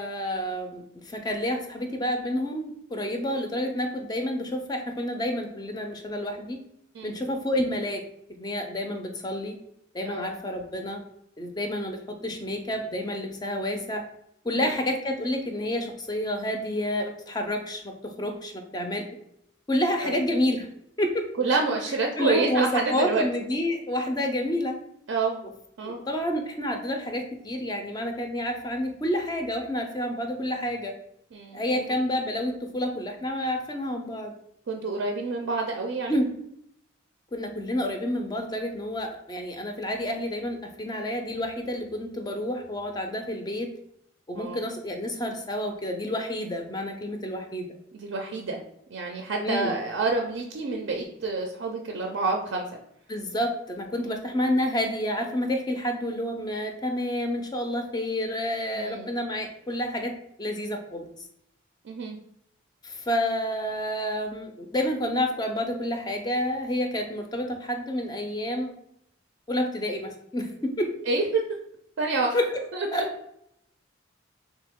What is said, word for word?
فكان ليّا واحدة صاحبتي بقى منهم قريّبة لدرجة إن أنا كنت دايمًا باشوفها إحنا كنا دايمًا كلّنا مش أنا لوحدي، إمم. بنشوفها فوق الملاك، إن هي دايمًا بتصلّي، دايمًا آه. عارفة ربنا، دايمًا ما بتحطّش makeup دايمًا لبسها واسع، كلّها حاجات كده تقول لِك إن هي شخصية هادية، ما بتتحرّكش، ما بتخرجش، ما بتعمل كلّها حاجات آه. جميلة. كلّها مؤشرات كلّها كويسة لحد مواصفات إن دلوقتي. دي واحدة جميلة. آه، وف آه. وطبعًا إحنا عدّينا بحاجات كتير، يعني معنى كده إن هي عارفة عني كل حاجة وإحنا عارفين عن بعض كل حاجة، إمم، أيًا كان وكن بقى بلاوي الطفولة كلّها إحنا عارفينها عن بعض. كنتم قريبين من بعض أوي يعني؟ كنا كلّنا قريبين من بعض لدرجة إن هو يعني أنا في العادي أهلي دايمًا قافلين عليَّ، دي الوحيدة اللي كنت باروح وأقعد عندها في البيت، وممكن آه. أس يعني نسهر سوا وكده، دي الوحيدة بمعنى كلمة الوحيدة. دي الوحيدة، يعني حتى إمم. أقرب ليكِ من بقية صحابِك الأربعة أو الخمسة. بالضبط، أنا كنت إمم. بارتاح معاها إنها هادية، عارفة أمّا تحكي لحد واللي هو م تمام، إن شاء الله خير، إمم. ربنا معاك، كلّها حاجات لذيذة خالص. اهم. ف آمم، دايمًا كنا بنعرف عن بعض كل حاجة، هي كانت مرتبطة بحد من أيام أولى ابتدائي مثلًا. إيه؟ ثانية واحدة.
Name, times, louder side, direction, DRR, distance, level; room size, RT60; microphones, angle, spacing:
voice 1, 0.0-6.6 7.0-8.0 8.3-9.6 9.9-11.0 11.4-14.0 14.4-19.0 19.7-20.7 21.0-21.3 22.2-24.8 25.8-30.9 31.5-34.3 36.1-36.3 37.3-43.7 44.3-47.7 49.4-49.8 53.1-61.1 62.8-68.7 69.5-70.9 72.3-72.7 72.9-73.1, left 1 dB, 20° left, 4 dB, 0.4 m, -29 dB
voice 2, 21.4-23.3 25.1-25.4 25.8-26.0 31.3-31.8 34.7-36.2 44.4-44.6 47.9-48.6 48.9-52.7 54.0-54.1 58.7-59.1 61.8-62.2 71.1-71.4 72.0-72.3 72.7-73.0, right 3 dB, 70° right, 2 dB, 0.4 m, -28 dB
3.2 x 2.9 x 3.5 m, 0.76 s
head